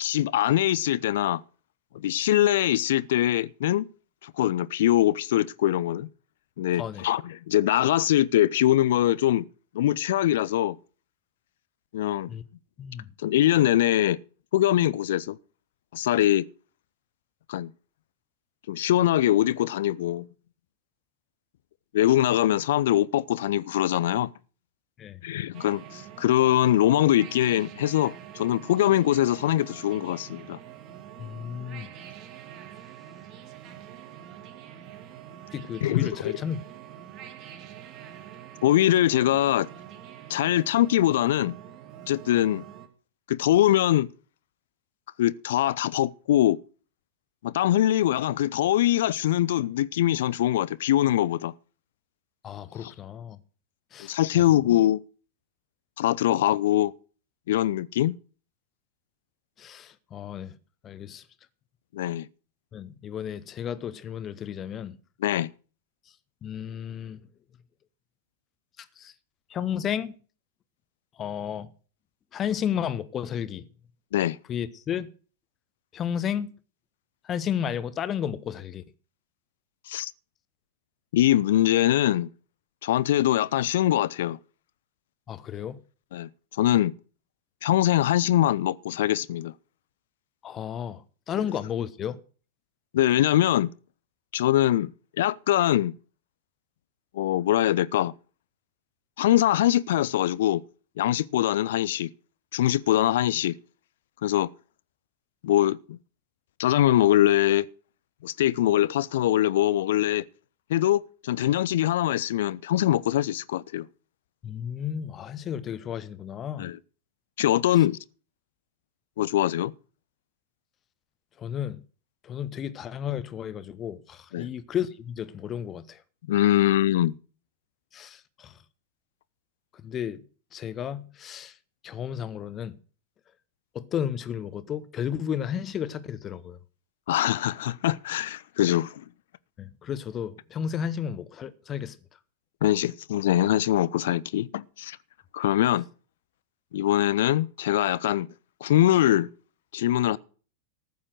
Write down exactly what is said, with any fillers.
집 안에 있을 때나 어디 실내에 있을 때는 좋거든요. 비 오고 빗소리 듣고 이런 거는. 근데 어, 네. 이제 나갔을 때 비 오는 거는 좀 너무 최악이라서 그냥 음. 전 일 년 내내 폭염인 곳에서 아싸리 약간 좀 시원하게 옷 입고 다니고 외국 나가면 사람들 옷 벗고 다니고 그러잖아요. 네. 약간 그런 로망도 있긴 해서 저는 폭염인 곳에서 사는 게 더 좋은 것 같습니다. 특히 그 더위를 잘 참. 더위를 제가 잘 참기보다는 어쨌든 그 더우면 그 다 다 벗고 막 땀 흘리고 약간 그 더위가 주는 또 느낌이 전 좋은 것 같아요. 비 오는 것보다. 아 그렇구나. 살 태우고 바다 들어가고 이런 느낌? 아 네 알겠습니다. 네. 이번에 제가 또 질문을 드리자면 네. 음 평생 어 한식만 먹고 살기 네. vs 평생 한식 말고 다른 거 먹고 살기. 이 문제는 저한테도 약간 쉬운 것 같아요. 아 그래요? 네, 저는 평생 한식만 먹고 살겠습니다. 아 다른 거 안 먹어도 돼요? 네, 왜냐면 저는 약간 어 뭐라 해야 될까? 항상 한식파였어가지고 양식보다는 한식, 중식보다는 한식. 그래서 뭐 짜장면 먹을래, 뭐 스테이크 먹을래, 파스타 먹을래, 뭐 먹을래 해도 전 된장찌개 하나만 있으면 평생 먹고 살 수 있을 것 같아요. 음, 한식을 되게 좋아하시는구나. 네. 혹시 어떤 거 좋아하세요? 저는 저는 되게 다양하게 좋아해가지고 네. 이 그래서 이 문제가 좀 어려운 것 같아요. 음. 근데 제가 경험상으로는 어떤 음식을 먹어도 결국에는 한식을 찾게 되더라고요. 그죠. 네, 그래서 저도 평생 한식만 먹고 살, 살겠습니다. 한식, 평생 한식만 먹고 살기. 그러면 이번에는 제가 약간 국룰 질문을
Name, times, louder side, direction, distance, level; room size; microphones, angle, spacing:
voice 1, 0.0-1.4 1.9-3.9 4.2-6.1 6.6-9.5 9.7-10.8 11.9-12.3 13.2-14.2 14.5-15.4 15.9-16.5 17.5-17.7 18.7-20.3 21.9-24.3 25.2-30.6 35.8-36.3 38.6-39.7 40.3-41.6 42.1-42.6 43.3-44.1 45.2-46.6 47.4-51.5 52.8-52.9 54.0-55.0 56.0-56.9 57.5-58.1 61.9-62.3 65.2-65.5 74.1-74.4 79.9-80.1 81.1-82.3 82.8-84.4 86.1-86.3 86.6-86.9 87.6-89.5 92.9-93.7 94.3-95.9 97.1-98.1 99.2-100.6 101.0-102.1 102.5-103.6 104.2-104.5 105.4-106.0 106.6-107.7 108.2-110.2 110.7-113.9 116.6-116.8 117.4-118.0 119.2-119.7 124.3-124.5 126.3-127.2 137.1-139.0 142.6-145.0 145.3-145.9 146.7-148.3 148.6-149.3 149.7-150.2, left 13 dB, 55° left, 0.5 m, -23 dB
voice 2, 12.8-13.1 25.0-25.2 31.2-31.9 35.5-36.6 52.4-53.4 53.9-54.4 59.6-60.6 60.8-61.2 62.7-65.0 66.4-67.2 69.0-69.1 69.5-70.1 71.2-71.7 72.3-73.7 74.5-75.1 75.9-76.5 77.2-78.8 85.3-85.8 90.4-92.2 114.4-116.7 121.4-121.8 122.2-126.0 127.9-128.5 129.8-130.2 130.5-131.6 131.8-132.8 133.7-136.6 139.6-141.9, left 9 dB, 30° left, 1.1 m, -33 dB
sound 1, 25.5-42.9, right 10 dB, 40° right, 1.9 m, -45 dB
14.0 x 7.3 x 6.4 m
figure-of-eight pair, 90°, 0 cm